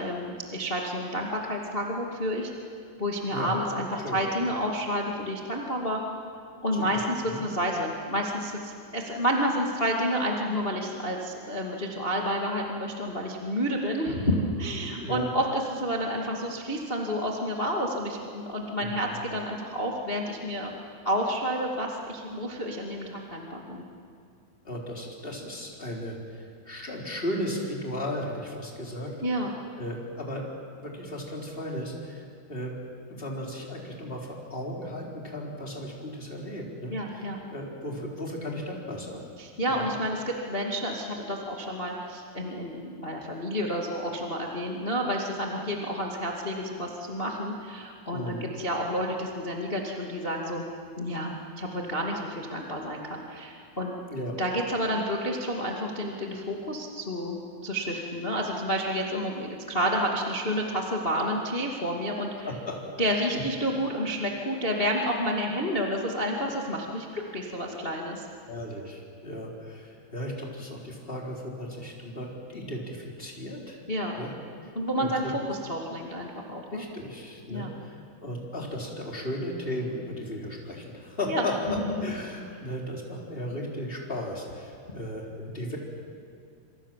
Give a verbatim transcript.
ähm, ich schreibe so 'n Dankbarkeitstagebuch, führe ich, wo ich mir Ja, abends einfach drei okay. Dinge aufschreibe, für die ich dankbar war. Und Super. meistens wird's 'ne Seite. Meistens sind's es manchmal sind's drei Dinge, einfach nur, weil ich's als, ähm, Ritual beibehalten möchte und weil ich müde bin. Und Ja. oft ist es aber dann einfach so, es fließt dann so aus mir raus und ich und und mein Mhm. Herz geht dann einfach auf, während ich mir aufschreibe, was ich wofür ich an dem Tag dankbar bin. Und das ist das ist eine sch ein schönes Ritual, hätte ich fast gesagt, Ja. äh, aber wirklich was ganz Feines, äh, weil man sich eigentlich noch mal vor Augen halten kann: „Was habe ich Gutes erlebt“, ne? Ja, ja. Äh, wofür wofür kann ich dankbar sein, Ja, und ich ne? meine, es gibt Menschen also, ich hatte das auch schon mal in in meiner Familie oder so auch schon mal erwähnt, ne, weil ich das einfach jedem auch ans Herz lege, so was zu machen. Und dann gibt's Mhm. ja auch Leute, die sind sehr negativ und die sagen so: „Ja, ich habe heute gar nix, wofür ich dankbar sein kann.“ Und Ja. da geht's aber dann wirklich drum, einfach den den Fokus zu zu shiften, ne? Also, zum Beispiel jetzt im Mo jetzt grade habe ich 'ne schöne Tasse warmen Tee vor mir und der riecht nicht nur gut und schmeckt gut, der wärmt auch meine Hände und das ist einfach das macht mich glücklich, so was Kleines. Herrlich, ja. Ja, ich glaube, das ist auch die Frage, wo man sich drüber identifiziert, ne? Ja. Und wo man Und seinen wo Fokus drauf lenkt einfach auch, ne? Richtig, ne? Ja. Und ach, das sind ja auch schöne Themen, über die wir hier sprechen. Ja. Ne, das macht mir ja richtig Spaß. Äh, die wi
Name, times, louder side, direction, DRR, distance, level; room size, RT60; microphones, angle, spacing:
voice 1, 0.0-2.5 3.0-6.0 6.6-20.7 21.0-23.8 29.2-29.5 36.9-37.4 39.4-50.6 51.0-51.3 51.6-53.9 54.4-57.4 57.6-62.5 63.0-68.2 73.9-74.1 74.7-76.8 77.5-77.7 81.3-81.5 81.8-81.9, equal, 75° left, 0 dB, 0.5 m, -30 dB
voice 2, 3.3-3.6 4.0-4.2 6.7-7.4 15.0-15.3 18.8-19.1 24.6-29.1 29.8-30.5 30.8-32.7 33.1-39.3 39.6-39.9 48.1-48.4 54.1-54.4 62.4-63.1 68.5-73.8 74.2-74.3 74.6-75.3 76.7-85.8, left 1 dB, 15° left, -1 dB, 3.3 m, -35 dB
27.5 x 25.0 x 7.5 m, 2.3 s
omnidirectional pair, 5.5 m